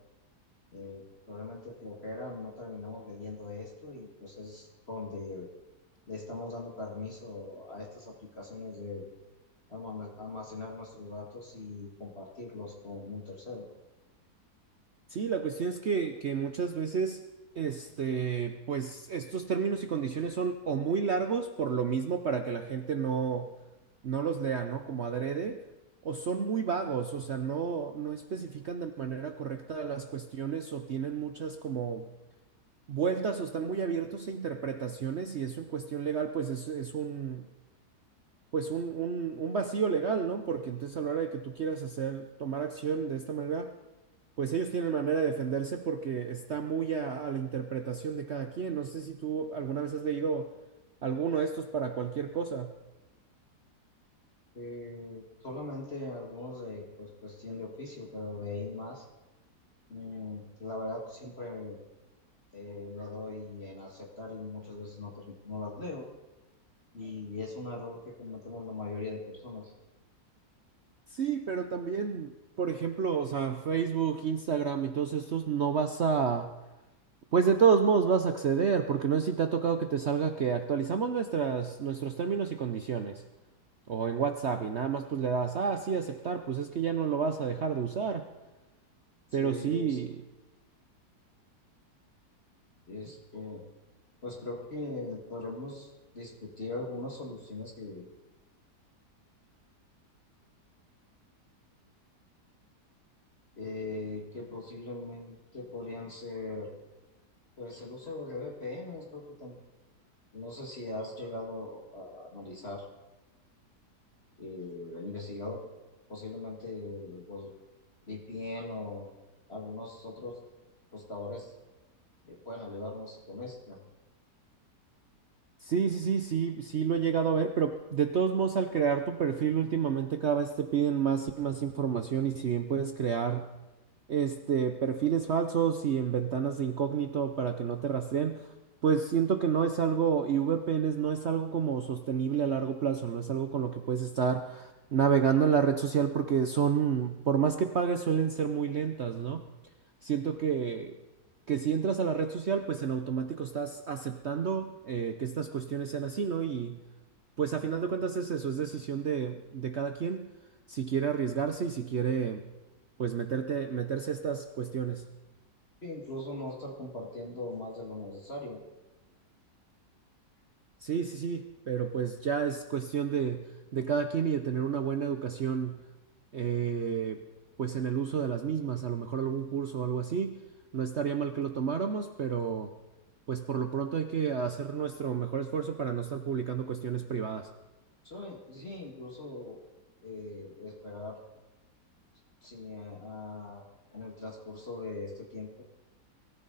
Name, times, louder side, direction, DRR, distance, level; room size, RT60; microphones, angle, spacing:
voice 1, 0.7-5.5 6.1-9.1 9.7-13.6 54.5-59.1 59.9-61.8 62.5-66.1 66.9-69.7 89.3-90.0 92.9-93.7 94.2-98.2 103.6-106.7 107.6-109.6 110.3-112.9 114.4-115.6 116.1-117.6 118.1-119.1 119.5-120.4 120.9-121.5 122.2-123.8 165.8-168.6 188.0-189.6 190.0-191.2 192.4-193.6 193.9-195.6, left 2 dB, 40° left, -1 dB, 2.3 m, -40 dB
voice 2, 15.1-17.2 17.6-23.5 24.0-25.6 26.0-32.1 32.9-37.4 38.5-43.7 44.4-50.5 51.0-52.7 71.1-76.5 77.3-83.2 83.9-88.3 89.3-90.1 125.6-133.5 134.1-138.5 138.8-149.4 150.0-151.0 151.5-156.8 157.4-160.3 160.7-162.4 163.0-165.1 170.8-175.8 176.3-177.2 177.6-180.4 180.7-182.7 183.3-187.5, right 7 dB, 50° right, 7 dB, 0.9 m, -30 dB
23.5 x 14.5 x 4.1 m, 1.1 s
omnidirectional pair, 1.8 m